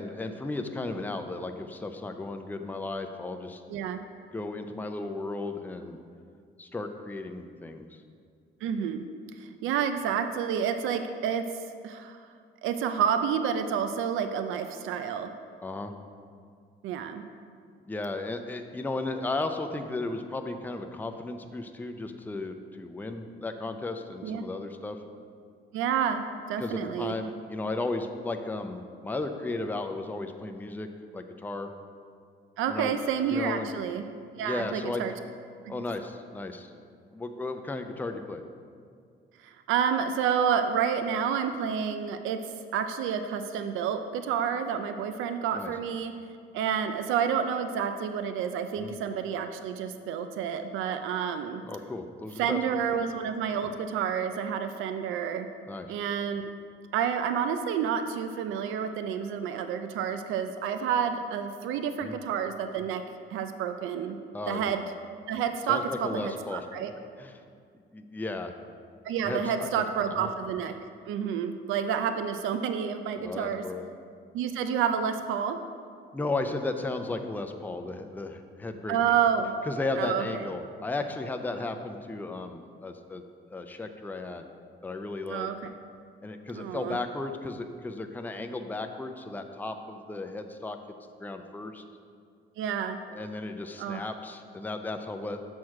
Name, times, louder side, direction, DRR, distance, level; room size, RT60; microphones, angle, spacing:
voice 1, 0.0-3.6 4.3-6.0 6.6-8.0 15.6-15.9 17.9-25.0 26.6-30.9 31.1-31.7 32.7-32.9 33.3-33.8 34.4-35.0 35.7-36.7 37.1-38.4 45.5-45.7 48.8-48.9 51.6-52.6 55.7-55.9 62.0-62.2 64.3-64.8 65.7-66.7 67.2-67.3 67.9-68.5 69.2-69.8 70.1-70.3 73.2-73.8 76.1-79.0 79.7-83.2 83.5-84.5 84.8-85.5 86.2-90.8 91.2-91.8 93.1-95.4, left 2 dB, 10° left, 6 dB, 0.5 m, -35 dB
voice 2, 3.7-4.0 8.6-9.1 9.4-11.4 11.8-12.2 12.6-15.3 16.8-17.2 24.2-24.4 25.7-27.2 32.6-34.0 34.4-35.1 35.6-35.7 39.4-42.4 42.7-46.1 46.5-51.6 52.4-55.5 55.9-56.5 56.9-63.0 63.3-64.2 64.5-64.8 65.3-66.9 69.0-70.7 71.1-73.6 74.3-75.6 78.9-79.5 80.0-80.5 85.3-85.7 86.5-87.0 92.6-93.0 93.8-94.0, right 7 dB, 90° right, 8 dB, 0.4 m, -29 dB
6.2 x 6.2 x 4.7 m, 2.2 s
cardioid pair, 90°, 20 cm